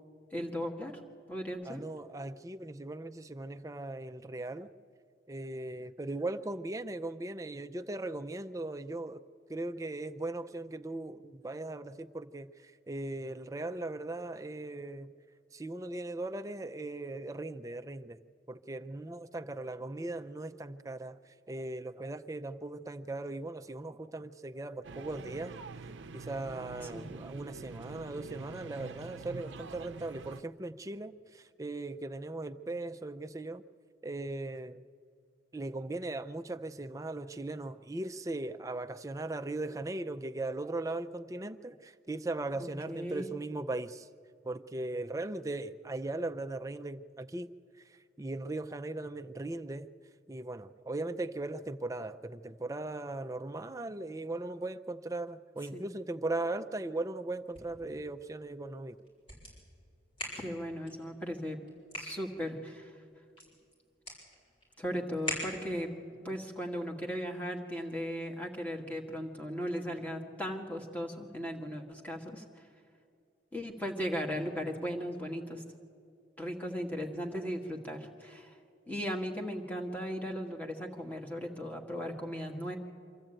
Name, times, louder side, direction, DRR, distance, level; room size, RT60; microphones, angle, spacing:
voice 1, 0.3-0.9 1.3-1.9 26.8-27.1 42.6-43.3 55.7-55.8 60.4-61.6 62.0-62.9 64.8-65.9 66.2-72.4 73.5-75.6 76.4-78.6 78.9-82.8, equal, 10° left, 0 dB, 1.8 m, -37 dB
voice 2, 1.7-4.7 5.3-9.2 9.5-15.1 15.5-18.2 18.5-21.2 21.5-25.6 26.1-33.6 34.0-34.8 35.5-44.1 44.4-47.5 48.2-49.9 50.3-59.0, right 2 dB, 15° right, 9 dB, 0.4 m, -38 dB
sound 1, 24.8-30.4, right 4 dB, 80° right, 0.6 m, -46 dB
sound 2, 57.3-66.0, equal, 30° left, 6.6 m, -45 dB
25.0 x 13.5 x 9.0 m, 2.3 s
head